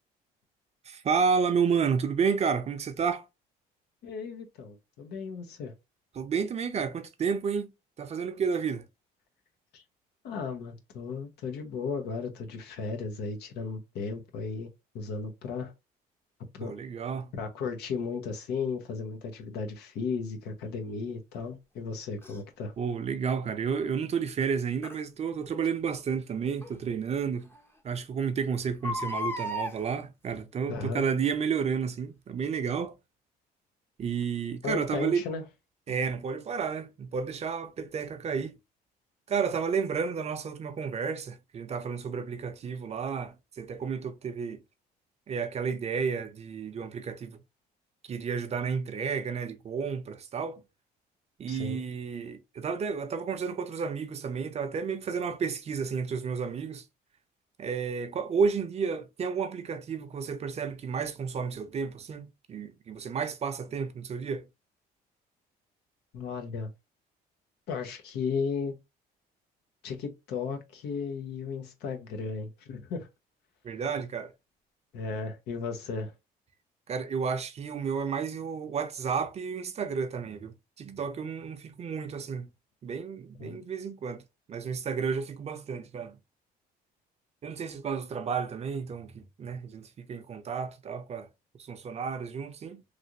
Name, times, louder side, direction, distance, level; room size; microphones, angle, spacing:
voice 1, 0.8-3.3 6.1-7.7 8.0-8.8 16.6-17.3 22.8-27.5 27.8-33.0 34.0-35.2 35.9-38.6 39.3-44.6 45.3-47.4 48.1-50.6 51.4-56.9 57.6-64.5 73.6-74.3 76.9-82.5 82.8-84.2 84.5-86.2 87.4-91.3 91.6-92.8, right 6 dB, 40° right, 0.6 m, -31 dB
voice 2, 4.0-5.7 9.7-9.8 10.2-14.7 14.9-15.7 16.5-16.7 17.3-22.7 30.7-31.1 34.6-35.4 51.5-51.8 66.1-66.7 67.7-68.8 69.8-73.1 74.9-76.1 83.4-83.6, left 5 dB, 75° left, 1.0 m, -35 dB
Crying sobbing, 22.2-22.4 24.8-25.0 26.6-26.7 27.2-27.3 27.5-27.6 28.7-29.8 30.7-31.0 31.6-31.7, left 1 dB, 15° left, 0.7 m, -34 dB
3.3 x 2.5 x 2.8 m
cardioid pair, 110°, 17 cm